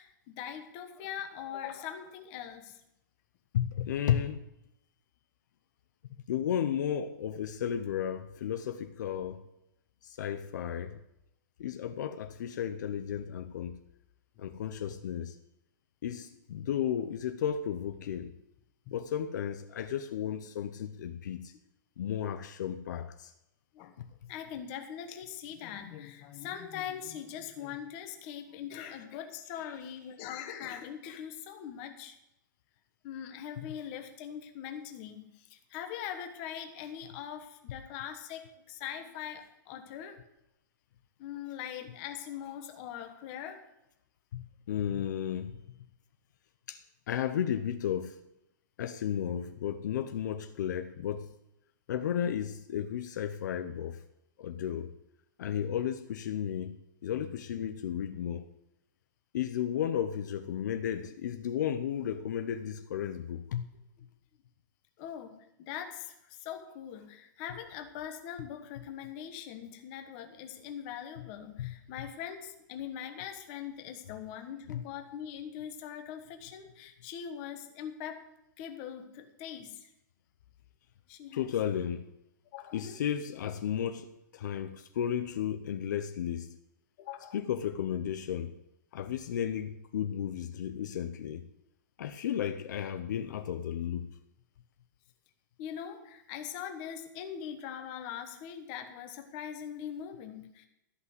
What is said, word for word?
Dystopia or something else? Mm, you want more of a cerebral, philosophical sci-fi. It's about artificial intelligence and con- and consciousness. It's though it's a thought provoking, but sometimes I just want something a bit more action packed. I can definitely see that. Sometimes you just want to escape into a good story without having to do so much mm, heavy lifting mentally. Have you ever tried any of the classic sci fi author mm, like Asimov's or Claire? Mm, I have read a bit of Asimov, but not much Clegg. But my brother is a huge sci-fi buff, although, and he always pushing me. He's always pushing me to read more. He's the one of his recommended. He's the one who recommended this current book. Oh, that's so cool. Having a personal book recommendation network is invaluable. My friends, I mean, my best friend is the one who got me into historical fiction. She was impeccable t- taste. She has. Totally, it saves as much time scrolling through endless lists. Speak of recommendation, have you seen any good movies re- recently? I feel like I have been out of the loop. You know, I saw this indie drama last week that was surprisingly moving.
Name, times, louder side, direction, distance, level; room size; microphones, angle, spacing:
voice 1, 0.0-2.8 14.5-14.6 18.9-19.0 20.2-20.3 22.0-22.1 23.7-24.0 24.3-32.2 33.0-40.2 41.2-43.6 65.0-78.2 78.6-79.9 81.1-81.5 82.5-83.0 87.0-87.4 95.6-100.7, left 9 dB, 30° left, 1.2 m, -42 dB
voice 2, 3.5-4.5 6.3-9.4 10.0-11.0 11.6-13.8 14.4-15.4 16.0-18.3 18.9-21.5 22.0-23.3 24.0-24.1 33.6-33.7 44.3-45.6 46.7-48.2 48.8-51.3 51.9-54.0 54.4-54.9 55.4-56.8 57.0-58.5 59.3-63.7 71.2-71.3 71.6-71.7 74.7-74.8 81.3-82.1 82.7-86.6 87.3-88.5 88.9-91.4 92.0-94.1, left 9 dB, 60° left, 0.8 m, -33 dB
13.5 x 5.8 x 7.9 m
supercardioid pair, 175°, 11 cm